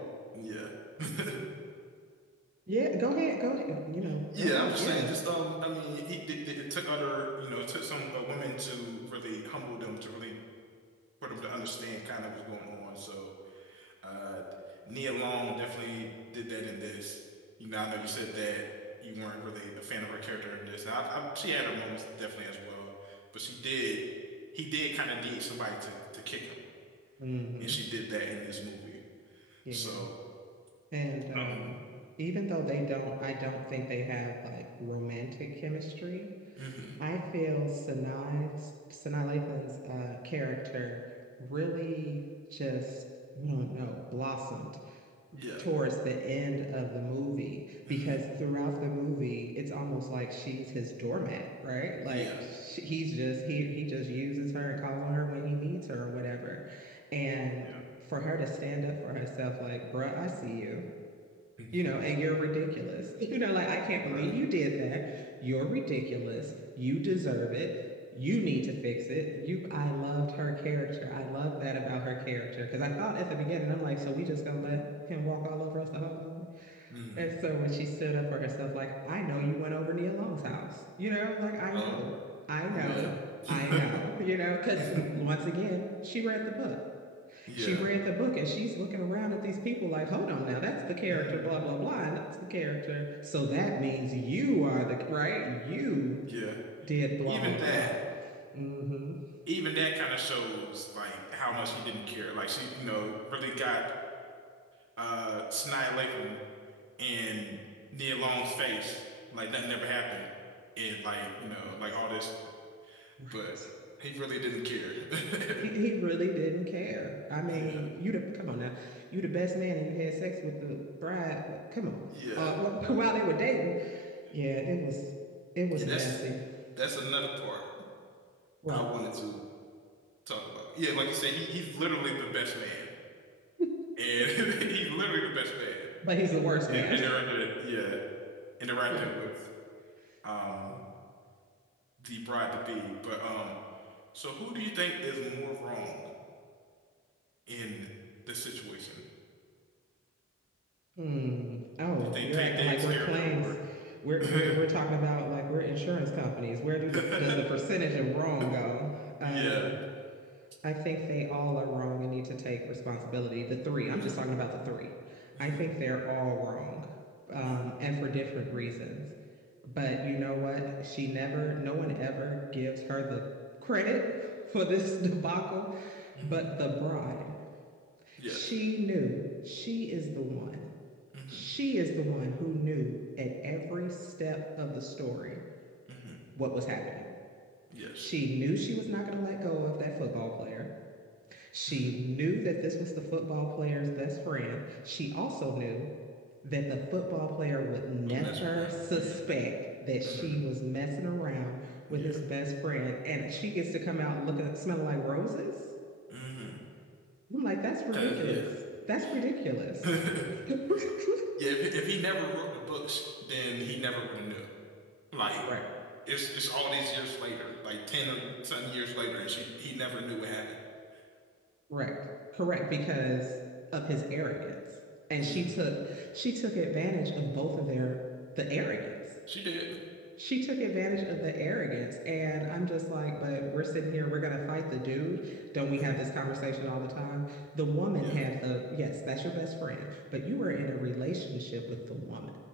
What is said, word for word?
Yeah. Yeah, go ahead, go ahead, you know, go Yeah, I'm ahead, just saying, yeah. just um, I mean, he it, it it took other, you know, it took some uh, women to really humble them, to really for them to understand kind of what's going on. So uh, Nia Long definitely did that in this. You know, I know you said that you weren't really a fan of her character in this. Now, I, I, she had her moments definitely as well, but she did. He did kind of need somebody to to kick him, and she Mhm. did that in this movie. Yeah. So, And, um, um, even though they don't I don't think they have, like, romantic chemistry, mhm. I feel Sanaa's Sanaa Lathan's, uh, character really just, I don't know, blossomed Yeah. towards the end of the movie because Mhm. throughout the movie, it's almost like she's his doormat, right? Like Yeah. sh he's just he he just uses her and calls on her when he needs her or whatever. And Yeah. for her to stand up for herself like, "Bruh, I see you, you know, Mhm. and you're ridiculous." You know, like, "I can't believe Right. you did that. You're ridiculous. You deserve it. You need to fix it." You I loved her character. I love that about her character because I thought at the beginning, I'm like, "So we just gonna let him walk all over us the whole movie?" And Mhm. so when she stood up for herself, like, "I know you went over Nia Long's house." You know, like, "I Oh, know. I know. yeah. I know." You know, because once again, she read the book. She Yeah. read the book and she's looking around at these people like, hold on now, that's the character, blah, blah, blah, and that's the character. So that means you are the, right? You Yeah. did blah, Even blah, blah. that Mm-hmm. even that kind of shows like how much he didn't care. Like she, you know, really got uh Sanaa Lathan in Nia Long's face, like nothing ever happened. And like, you know, like all this, but Right. he really didn't care. He, he really didn't care. I Yeah. mean, you the come on now, you the best man and you had sex with the bride. What, come on. Uh, Yeah. while they were dating, yeah, it was it was Yeah, that's messy. that's another part I What? wanted to talk about. Yeah, like you said, he, he's literally the best man. And he's literally the best man. But he's the worst And, man. and interacted, yeah, interacting with um the bride to be. But um, so who do you think is more wrong in this situation? Hmm. Do you Oh, think you're Tay acting like Diggs' we're character claims. or We're we're we're talking about like we're insurance companies. Where do the does the percentage of wrong go? Yeah. Um, I think they all are wrong and need to take responsibility. The three. I'm just talking Mhm. about the three. I think Mhm. they're all wrong, um, and for different reasons. But you know what? She never. No one ever gives her the credit for this debacle. But Mhm. the bride. Yes. She knew she is the one. Mhm. She is the one who knew at every step of the story Mhm. what was happening. Yes. She knew she was not going to let go of that football player. She Mhm. knew that this was the football player's best friend. She also knew that the football player would Would mess with never her. Yeah. suspect that she Mhm. was messing around with his Yeah. best friend. And she gets to come out looking, smelling like roses. Mhm. I'm like, that's Cause yeah. ridiculous. That's ridiculous. Yeah, if, if he never wrote the books, then he never would have knew. Like Right. it's it's all these years later, like ten or something years later, and she he never knew what happened. Correct. Correct. Because of his arrogance. And she Mhm. took she took advantage of both of their the arrogance. She did. She took advantage of the arrogance. And I'm just like, but we're sitting here, we're gonna fight the dude. Don't we have this Mhm. conversation all the time? The woman Yeah. had the yes, that's your best friend. But you were in a relationship with the woman.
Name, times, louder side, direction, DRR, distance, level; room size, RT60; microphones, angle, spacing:
voice 1, 0.3-0.7 1.0-1.4 4.0-10.4 11.2-14.4 14.9-17.2 17.6-18.6 19.0-24.0 24.5-26.5 27.6-29.0 29.5-30.2 31.3-31.8 36.6-37.0 45.3-45.7 47.8-48.2 52.1-52.4 57.6-57.8 61.6-61.7 64.1-64.3 76.9-77.3 81.7-82.0 82.7-83.1 83.4-84.0 84.8-84.9 87.5-87.8 91.1-91.5 96.3-96.6 97.3-97.9 99.5-103.8 105.0-106.4 107.0-107.6 107.9-109.0 109.3-110.3 110.8-112.3 112.9-113.6 114.0-115.6 117.5-117.9 122.1-122.5 125.8-126.2 126.8-127.7 128.7-129.4 130.3-132.9 134.0-135.9 136.7-138.0 138.6-139.3 140.2-140.8 142.0-143.5 144.1-146.1 147.5-147.9 148.3-149.0 152.1-153.6 154.2-154.6 156.9-157.4 159.2-159.7 165.3-165.6 167.4-167.7 176.1-176.4 178.2-178.5 181.1-181.5 185.9-186.2 187.7-188.1 191.7-191.9 198.1-199.2 200.0-200.4 201.9-202.1 206.1-206.6 207.9-208.5 209.8-210.3 211.4-214.5 215.1-215.4 216.1-220.5 220.9-221.0 225.2-225.5 229.3-229.6 235.8-235.9 238.0-238.2, right 2 dB, 65° right, 0 dB, 1.5 m, -35 dB
voice 2, 2.7-5.1 27.2-27.8 29.7-30.0 30.9-31.8 32.2-36.3 36.6-41.0 41.4-42.2 42.5-43.0 43.3-45.0 45.6-57.7 58.1-60.8 61.7-67.7 68.1-82.1 82.5-83.1 83.5-86.8 87.3-92.2 92.5-96.2 96.9-97.9 98.5-99.2 111.6-111.7 113.2-113.7 115.6-122.0 122.4-125.0 125.6-126.4 128.6-128.8 133.6-133.7 136.0-137.1 138.9-139.1 151.0-159.7 160.6-166.9 167.3-169.0 169.8-173.2 173.6-177.4 178.1-180.7 181.3-185.4 186.4-187.1 187.8-190.7 191.3-195.9 196.4-199.6 199.8-205.5 207.3-208.4 208.9-209.8 210.5-211.2 215.4-215.6 221.7-221.9 222.3-223.2 223.7-224.6 225.1-228.0 228.3-228.9 230.2-242.3, right 1 dB, 45° right, 3 dB, 0.9 m, -33 dB
13.0 x 5.9 x 6.0 m, 2.1 s
head